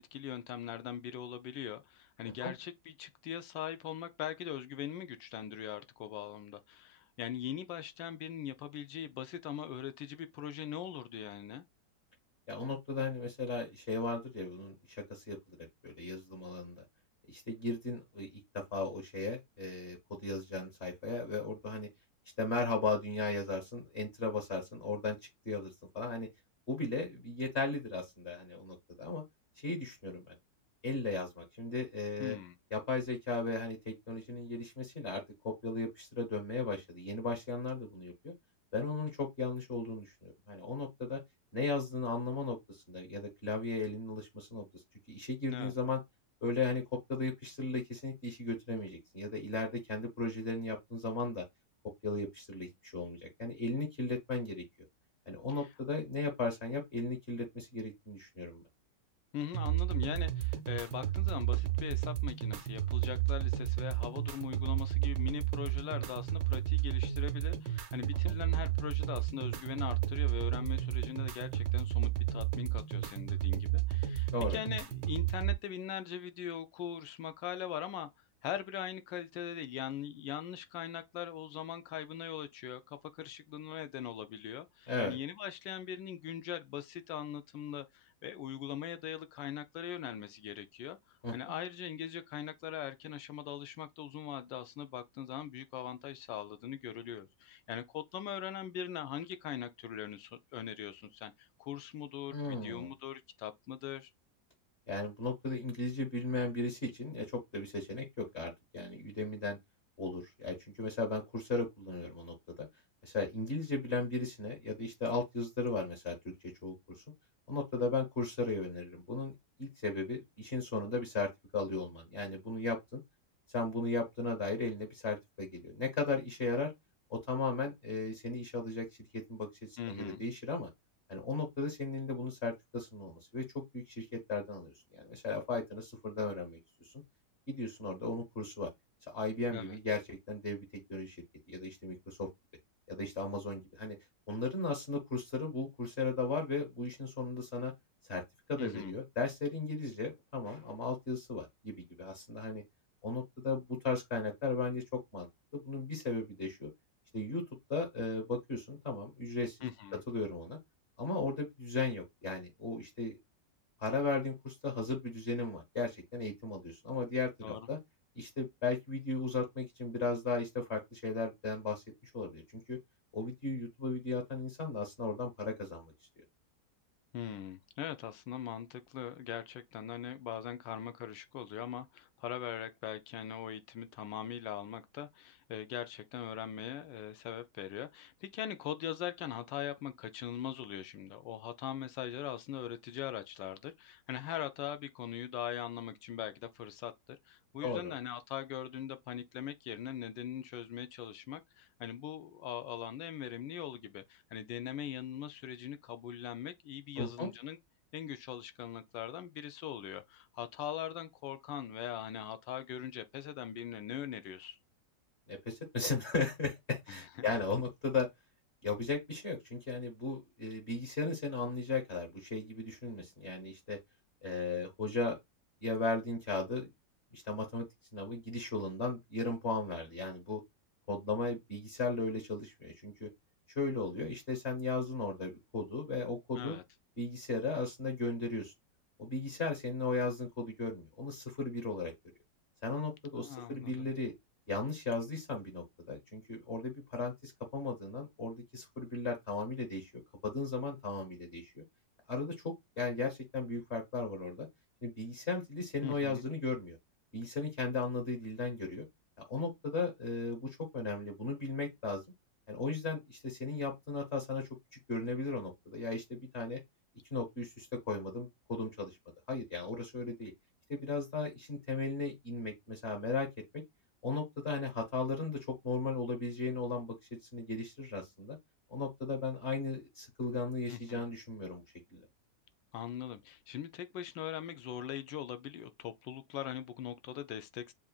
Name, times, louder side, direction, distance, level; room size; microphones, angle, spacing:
voice 1, 0.0-11.6 32.2-32.6 45.5-45.7 59.3-78.1 78.4-91.0 91.3-104.1 129.8-130.2 139.5-139.8 148.6-149.0 159.6-160.0 167.4-167.7 177.1-196.9 197.3-207.6 207.9-214.6 216.9-217.1 236.4-236.6 243.2-243.9 255.8-256.2 280.7-281.1 282.7-287.7, left 11 dB, 85° left, 1.3 m, -41 dB
voice 2, 12.5-14.7 15.1-15.6 15.8-16.8 17.3-18.3 18.5-21.9 22.4-25.2 25.4-26.3 26.7-29.2 29.6-30.4 30.8-32.4 32.7-38.3 38.7-41.2 41.5-44.7 45.1-46.0 46.4-46.8 47.1-51.4 52.0-54.7 55.3-58.6 68.2-68.3 74.3-74.6 84.9-85.2 91.2-91.3 102.3-102.9 104.9-109.6 110.0-112.7 113.0-116.7 117.5-123.0 123.5-126.7 127.1-128.9 129.1-130.7 131.1-136.6 136.8-137.0 137.5-138.7 139.1-141.2 141.5-142.3 142.9-144.0 144.3-147.7 148.1-148.2 148.5-152.6 153.0-155.3 155.5-156.7 157.1-159.6 160.1-160.6 161.0-163.2 163.8-167.8 168.2-171.8 172.1-172.8 173.1-175.9 197.6-197.9 207.0-207.3 215.3-218.1 218.6-223.8 224.2-225.2 225.6-226.7 227.1-227.7 227.9-230.4 230.9-233.1 233.6-236.6 237.0-238.5 239.0-241.9 242.6-244.1 244.5-249.9 250.2-251.6 252.1-254.5 254.8-256.8 257.1-258.9 259.3-262.0 262.5-266.6 267.1-269.0 269.3-270.3 270.7-273.6 274.0-278.4 278.7-281.6 281.9-282.0, left 3 dB, 40° left, 1.3 m, -36 dB
sound 1, 59.5-75.5, right 14 dB, 85° right, 1.4 m, -32 dB
7.1 x 2.6 x 2.3 m
omnidirectional pair, 2.0 m